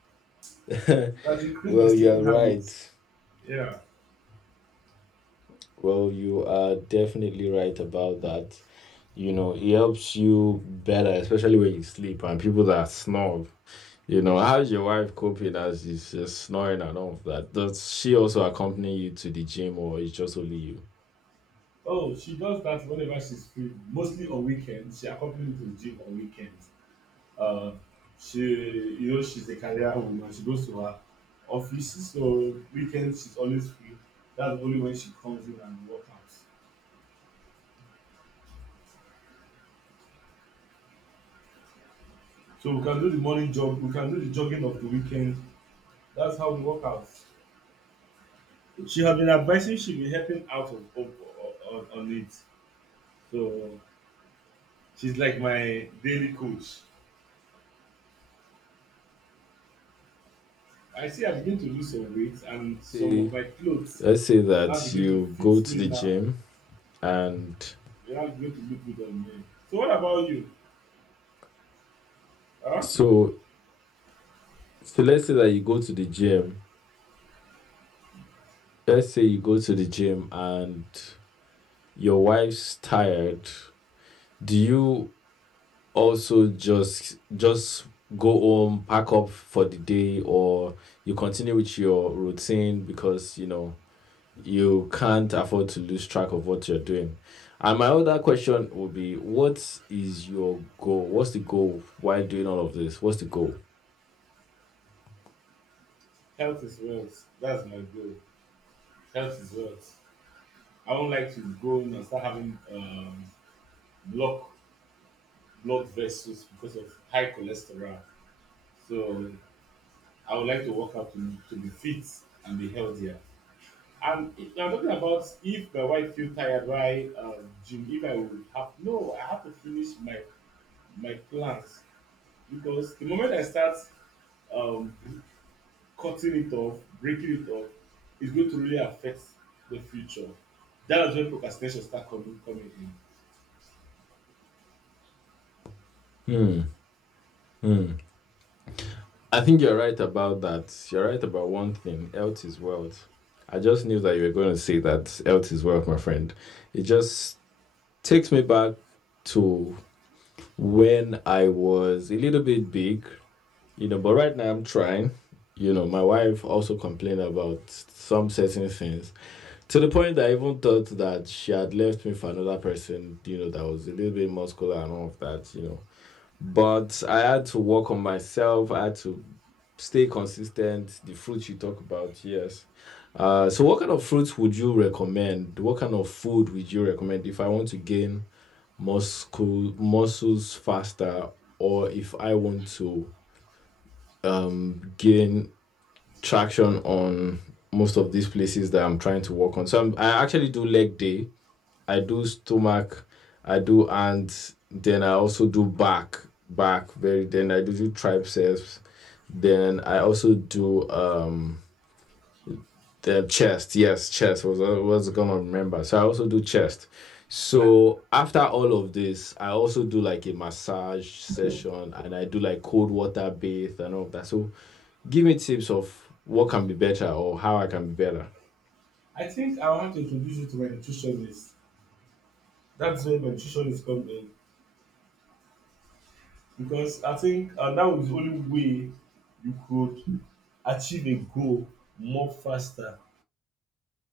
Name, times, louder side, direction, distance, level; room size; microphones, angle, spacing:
voice 1, 0.7-1.3 1.7-2.6 5.8-8.5 8.8-8.9 9.2-20.8 62.9-63.3 64.0-66.3 67.0-67.7 72.8-73.3 74.9-76.5 78.9-81.1 82.0-83.7 84.4-85.0 85.9-87.8 88.1-90.7 91.1-93.7 94.4-103.6 146.3-146.7 147.6-147.9 148.8-149.0 149.3-153.0 153.5-157.3 158.0-158.7 159.3-159.8 160.6-163.2 163.8-165.1 165.6-175.7 176.4-179.2 179.8-188.2 188.8-191.3 191.6-193.1 194.2-195.4 196.2-197.4 197.7-201.2 201.9-203.0 203.5-206.2 206.5-211.6 212.5-212.6 213.0-224.5 225.0-225.9 226.3-228.3, left 6 dB, 70° left, 0.6 m, -24 dB
voice 2, 1.2-2.5 3.4-3.8 8.2-8.3 21.8-26.6 27.4-27.8 28.2-31.0 31.5-34.0 34.4-36.2 42.6-45.5 46.2-47.1 48.8-52.3 53.3-53.8 55.0-56.8 60.9-63.9 64.7-66.1 68.0-69.4 69.7-70.5 72.6-72.9 78.1-78.2 106.4-107.1 107.4-108.1 109.1-109.8 110.9-113.3 114.0-114.5 115.6-118.0 118.9-119.4 120.3-122.1 122.4-123.2 124.0-130.2 130.9-131.7 132.5-133.8 134.5-135.2 136.0-137.7 138.2-139.2 139.7-140.3 140.9-142.9 217.6-217.7 221.3-221.6 229.2-231.4 232.8-234.3 236.6-238.9 239.4-240.2 240.6-241.7 242.0-242.9, right 5 dB, 85° right, 0.8 m, -30 dB
2.6 x 2.3 x 2.3 m
cardioid pair, 90°, 0 cm